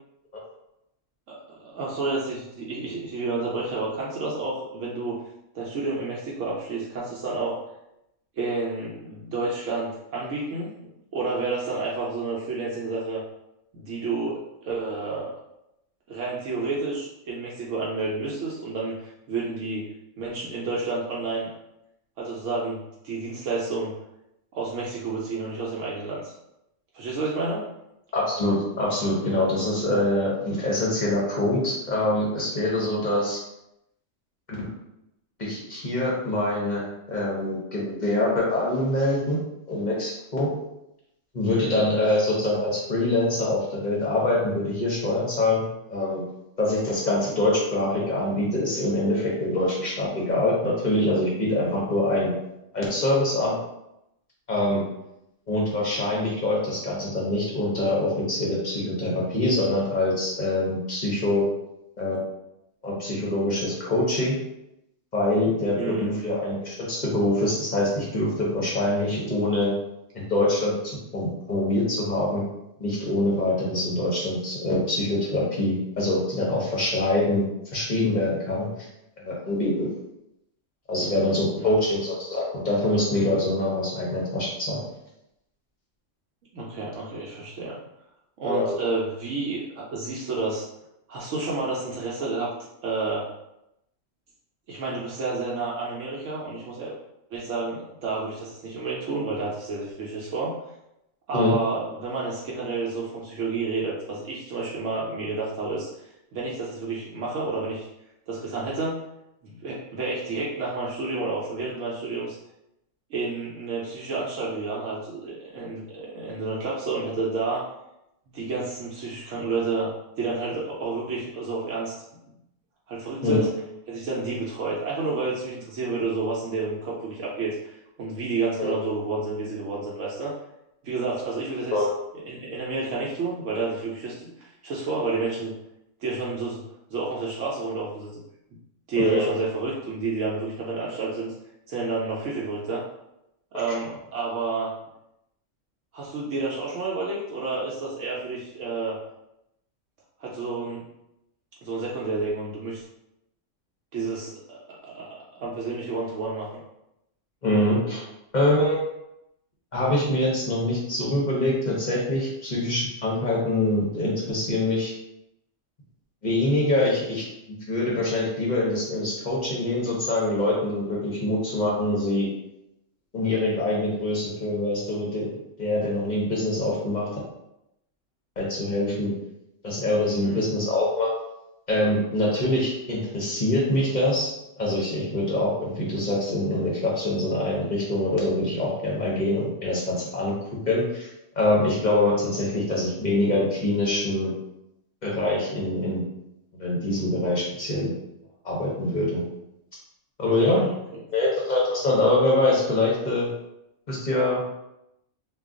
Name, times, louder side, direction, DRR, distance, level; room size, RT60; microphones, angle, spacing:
voice 1, 1.3-5.2 5.5-7.6 8.4-10.7 11.1-13.2 13.7-15.3 16.1-21.5 22.2-23.9 24.5-26.3 26.9-27.7 41.5-41.8 65.8-66.1 81.0-81.1 86.5-87.8 88.4-90.7 91.1-92.5 92.8-93.3 94.7-97.0 97.3-100.5 101.3-105.9 106.3-107.9 108.3-109.0 109.4-112.4 113.1-117.6 118.3-119.9 120.2-122.0 122.9-123.5 123.9-127.6 128.0-130.3 130.8-131.9 132.3-135.5 136.0-136.6 136.9-138.2 138.9-141.3 141.7-142.8 143.5-144.7 145.9-149.0 150.2-150.9 151.6-152.8 153.9-154.4 154.8-156.6 180.2-180.4 200.2-200.7, right 3 dB, 75° right, -5 dB, 0.9 m, -30 dB
voice 2, 28.1-33.4 34.6-34.7 35.4-36.8 37.1-39.4 39.7-40.5 41.3-45.6 45.9-46.2 46.6-52.3 52.7-53.5 54.5-54.8 55.5-61.4 62.0-62.2 62.8-64.4 65.1-69.7 70.1-72.4 72.8-77.4 77.7-78.7 79.2-79.9 80.9-84.8 88.5-88.7 101.3-101.5 123.2-123.5 128.6-128.8 131.7-131.9 139.0-139.3 143.7-143.8 157.4-158.0 158.3-158.8 159.7-164.9 166.2-167.2 167.7-172.3 173.1-175.3 175.6-177.1 178.4-179.1 179.6-181.1 181.7-184.3 184.6-190.3 190.7-191.1 191.4-194.3 195.0-196.0 196.6-197.9 198.4-199.2 200.2-200.7 201.1-203.3 203.9-204.4, left 1 dB, 45° left, -4 dB, 0.7 m, -24 dB
2.4 x 2.2 x 3.6 m, 0.85 s
omnidirectional pair, 1.3 m